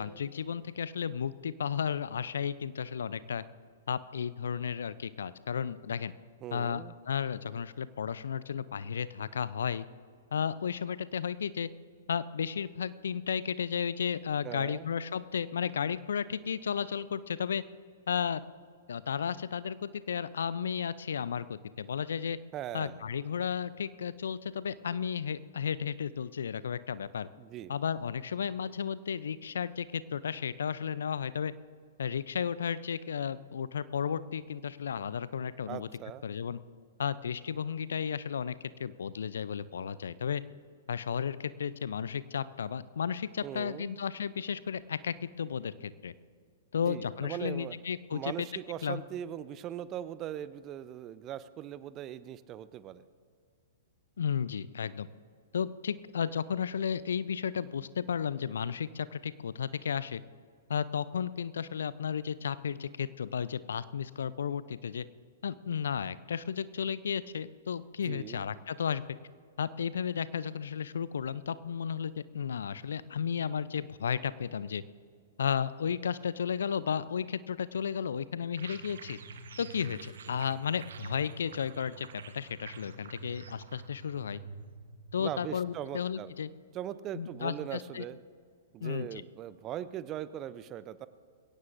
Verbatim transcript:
যান্ত্রিক জীবন থেকে আসলে মুক্তি পাওয়ার আশাই কিন্তু আসলে অনেকটা আপ এই ধরনের আরকি কাজ। কারণ দেখেন আ হুম। আপনার যখন আসলে পড়াশোনার জন্য বাহিরে থাকা হয়, আ ওই সময়টাতে হয় কি যে আ বেশিরভাগ দিনটাই কেটে যায় ওই যে আ গাড়ি হ্যাঁ। ঘোড়ার শব্দে। মানে গাড়ি ঘোড়া ঠিকই চলাচল করছে। তবে আ তারা আছে তাদের গতিতে আর আমি আছি আমার গতিতে। বলা যায় যে আ হ্যাঁ। গাড়ি ঘোড়া ঠিক চলছে তবে আমি হে হেঁটে, হেঁটে চলছি এরকম একটা ব্যাপার। জি। আবার অনেক সময় মাঝেমধ্যে রিক্শার যে ক্ষেত্রটা সেটাও আসলে নেওয়া হয়। তবে রিক্শায় ওঠার যে আ ওঠার পরবর্তী কিন্তু আসলে আলাদা রকমের একটা অনুভূতি কাজ আচ্ছা। করে। যেমন আ দৃষ্টিভঙ্গিটাই আসলে অনেক ক্ষেত্রে বদলে যায় বলে বলা যায়। তবে আ শহরের ক্ষেত্রে যে মানসিক চাপটা বা মানসিক চাপটা হুম। কিন্তু আসে বিশেষ করে একাকিত্ব বোধের ক্ষেত্রে। তো জি, যখন তার মানে আসলে মা নিজেকে খুঁজে পেতে মানসিক শিখলাম অশান্তি এবং বিষণ্ণতাও বোধহয় এর ভিতরে গ্রাস করলে বোধহয় এই জিনিসটা হতে পারে। উম জি, একদম। তো ঠিক আ যখন আসলে এই বিষয়টা বুঝতে পারলাম যে মানসিক চাপটা ঠিক কোথা থেকে আসে, আ তখন কিন্তু আসলে আপনার ওই যে চাপের যে ক্ষেত্র বা ওই যে বাস মিস করার পরবর্তীতে যে আ না একটা সুযোগ চলে গিয়েছে তো কি হয়েছে? জি। আরেকটা তো আসবে। আ এইভাবে দেখা যখন আসলে শুরু করলাম তখন মনে হলো যে না আসলে আমি আমার যে ভয়টা পেতাম যে আ ওই কাজটা চলে গেল বা ওই ক্ষেত্রটা চলে গেল, ওইখানে আমি হেরে গিয়েছি। তো কি হয়েছে? আ মানে ভয়কে জয় করার যে ব্যাপারটা সেটা আসলে ওইখান থেকে আস্তে, আস্তে শুরু হয়। তো বাহ! তার বেশ পরবর্তীতে হলো চমৎকার। কি যে চমৎকার উম একটু বললেন আস্তে, আস্তে আসলে যে হুম, জি। ব ভয়কে জয় করার বিষয়টা তা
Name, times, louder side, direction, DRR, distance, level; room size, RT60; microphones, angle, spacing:
voice 1, 0.0-3.4 3.9-6.1 6.5-9.9 10.3-11.7 12.1-17.6 18.1-18.4 18.9-22.4 22.7-27.3 27.7-31.5 32.0-35.9 36.2-36.6 37.0-40.4 40.9-46.1 46.7-48.5 48.8-49.0 54.2-55.1 55.5-60.2 60.7-65.0 65.4-69.2 69.6-74.8 75.4-79.2 79.6-84.4 85.1-86.5 87.1-88.0 88.8-89.1, left 7 dB, 70° left, 17 dB, 0.5 m, -33 dB
voice 2, 6.4-6.9 14.4-14.9 22.5-23.0 27.4-27.8 35.7-36.2 43.4-44.0 46.8-47.7 48.1-53.0 68.0-68.5 85.2-86.3 86.7-88.2 88.7-91.1, right 11 dB, 30° right, 15 dB, 0.6 m, -40 dB
sound 1, 78.6-85.7, right 4 dB, 70° right, 1.1 m, -47 dB
21.5 x 17.0 x 2.6 m, 2.1 s
figure-of-eight pair, 110°, 0 cm